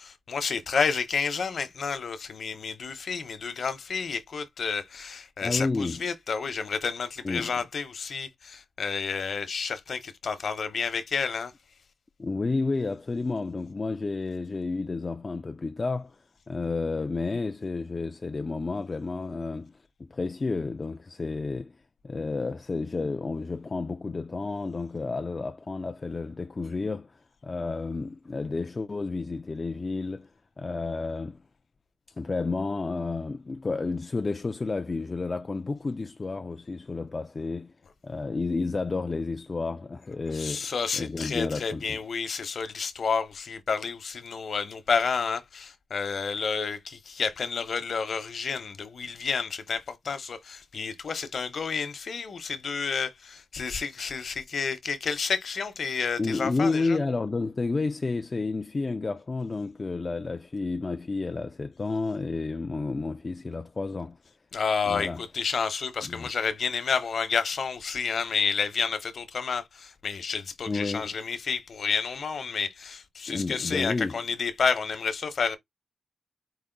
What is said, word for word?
Moi, c'est treize et quinze ans maintenant, là. C'est mes, mes deux filles, mes deux grandes filles. Écoute, euh, euh, Ah ça pousse oui. vite. Ah oui, j'aimerais tellement te les Oui. présenter aussi. Euh, je suis certain que tu t'entendrais bien avec elles, hein? Oui, oui, absolument. Donc moi, j'ai j'ai eu des enfants un peu plus tard, euh, mais c'est je- c'est des moments vraiment euh, précieux. Donc c'est, euh, c'est- je, on- je prends beaucoup de temps donc euh, à leur apprendre, à faire leur découvrir euh, des choses, visiter les villes. euh, Vraiment, euh, quoi, sur des choses sur la vie. Je leur raconte beaucoup d'histoires aussi sur le passé. Euh, ils, ils adorent les histoires et, Ça, et c'est j'aime très, bien très raconter. bien. Oui, c'est ça, l'histoire aussi. Parler aussi de nos, euh, nos parents, hein, euh, là, qui, qui apprennent leur, leur origine, de où ils viennent. C'est important, ça. Puis toi, c'est un gars et une fille ou c'est deux... euh, c'est c'est- c'est- c'est que- que- quelle section tes, euh, tes enfants Oui, déjà? oui, alors, donc, c'est- oui, c'est c'est une fille, un garçon. Donc, euh, la, la fille, ma fille, elle a sept ans et mon, mon fils, il a trois ans. Ah, Voilà. écoute, t'es chanceux parce que moi j'aurais bien aimé avoir un garçon aussi, hein, mais la vie en a fait autrement. Mais je te dis pas que Oui. j'échangerais mes filles pour rien au monde, mais tu sais ce que c'est, Ben hein, quand oui. on est des pères, on aimerait ça faire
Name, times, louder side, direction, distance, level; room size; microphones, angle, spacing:
voice 1, 0.0-11.5 40.3-57.0 64.5-75.6, left 5 dB, 50° left, 0.9 m, -30 dB
voice 2, 5.4-6.0 7.2-7.6 12.2-16.2 16.5-21.8 22.0-30.3 30.6-31.4 32.2-37.7 38.0-42.0 56.2-64.2 64.9-65.2 66.0-66.3 70.7-71.1 73.3-74.2, left 3 dB, 25° left, 0.3 m, -31 dB
4.8 x 2.5 x 3.8 m
wide cardioid pair, 180°, 0 cm